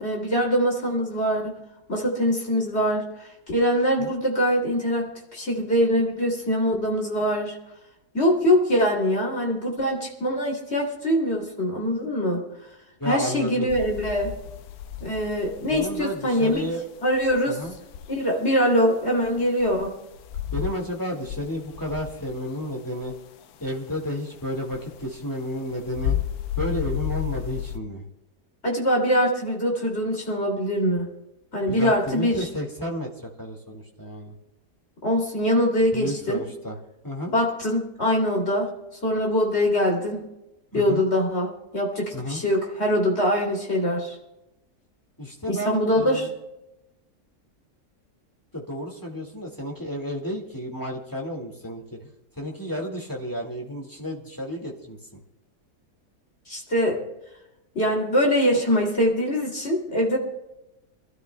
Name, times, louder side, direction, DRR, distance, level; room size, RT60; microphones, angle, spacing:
voice 1, 0.0-1.6 1.9-7.6 8.1-12.4 13.0-14.3 15.0-16.7 17.0-17.5 18.1-19.9 28.6-31.1 31.5-32.5 35.0-36.4 37.3-38.7 39.0-40.2 40.7-44.1 45.5-46.2 56.5-57.0 57.7-60.2, equal, 40° left, 0 dB, 3.1 m, -23 dB
voice 2, 13.0-13.7 15.6-16.8 17.5-17.7 20.5-23.1 23.6-26.2 26.6-28.0 31.7-34.3 35.9-36.8 37.0-37.3 40.7-41.0 42.1-42.4 45.2-46.3 48.5-52.1 52.4-55.2, equal, 10° left, -1 dB, 1.9 m, -32 dB
sound 1, 13.7-18.7 19.0-21.0 21.2-24.0 24.3-27.8, left 11 dB, 70° left, 1.1 m, -33 dB
27.0 x 13.0 x 2.2 m, 0.93 s
omnidirectional pair, 1.7 m